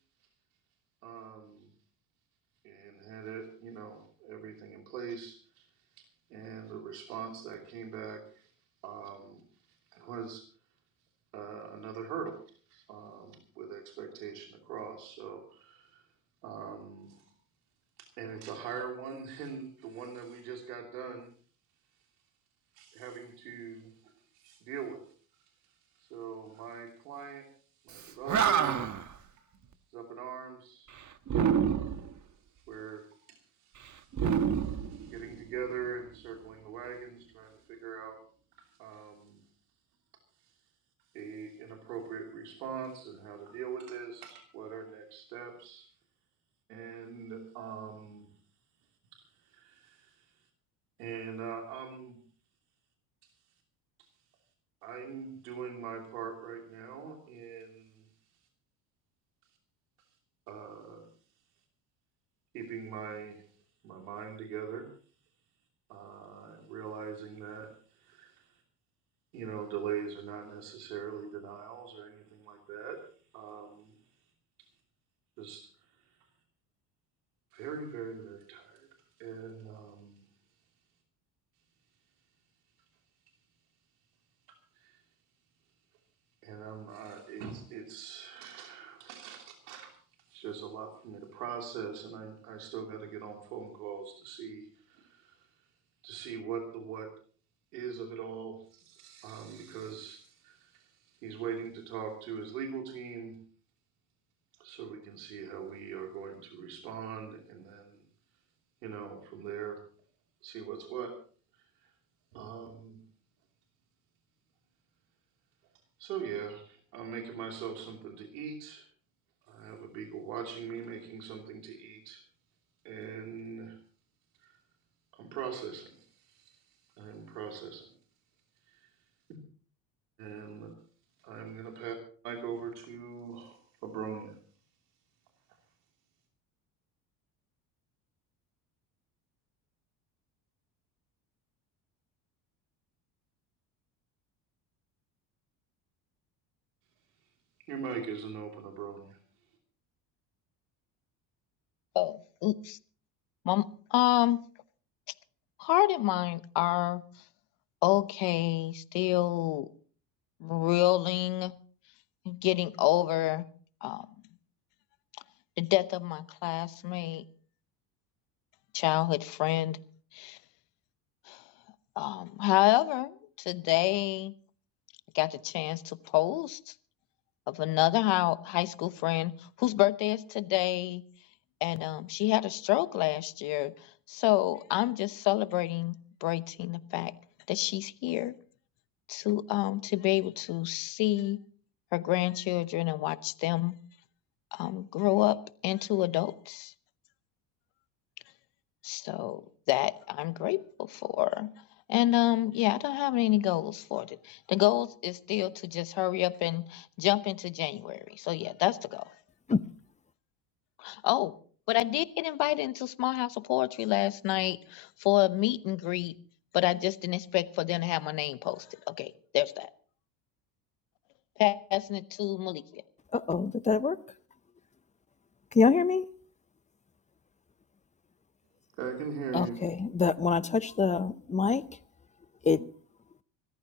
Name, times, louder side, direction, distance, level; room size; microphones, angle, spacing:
voice 1, 1.0-1.7 2.6-5.6 6.0-6.1 6.3-8.5 8.8-9.4 9.9-10.4 11.3-12.4 12.7-16.0 16.4-17.3 18.0-21.3 22.7-23.9 24.3-25.0 26.0-27.5 27.8-28.8 29.9-30.9 31.5-32.1 32.6-33.4 33.6-38.2 38.6-39.4 41.1-45.9 46.7-48.3 49.1-49.2 49.5-50.2 51.0-52.2 54.8-58.0 60.5-61.1 62.5-63.4 63.8-64.9 65.9-67.7 68.0-68.5 69.3-73.0 73.3-73.9 75.4-75.7 77.5-78.9 79.2-80.2 84.7-85.0 86.4-90.0 90.3-95.4 96.0-97.1 97.7-103.4 104.6-108.0 108.8-109.8 110.4-111.1 112.3-113.0 116.0-118.9 119.5-122.2 122.8-123.8 124.4-124.6 125.1-126.6 127.0-127.9 128.7-128.9 130.2-130.7 131.2-132.0 132.2-134.4 147.7-149.2 228.8-229.6, right 7 dB, 90° right, 3.1 m, -42 dB
Animal, 28.0-28.1 28.3-29.1 31.3-32.1 34.1-35.5, right 8 dB, 40° right, 1.4 m, -28 dB
voice 2, 151.9-152.8 153.4-154.4 155.6-157.0 157.8-159.7 160.4-161.6 162.3-163.5 163.8-164.1 165.6-167.2 168.7-169.8 170.1-170.4 171.3-171.4 172.0-174.3 175.1-176.7 177.5-179.3 179.6-181.0 181.6-183.7 184.1-185.9 186.2-187.2 187.5-188.3 189.1-191.4 191.9-193.8 194.5-195.4 195.6-196.7 198.8-201.5 201.9-209.0 210.8-211.3 211.7-216.1 216.5-219.7 221.4-222.8, left 18 dB, 65° left, 1.0 m, -28 dB
voice 3, 223.1-224.0 225.5-226.1 229.3-231.6 232.4-232.7, left 5 dB, 15° left, 0.7 m, -26 dB
26.0 x 14.0 x 2.9 m
supercardioid pair, 85°, 45 cm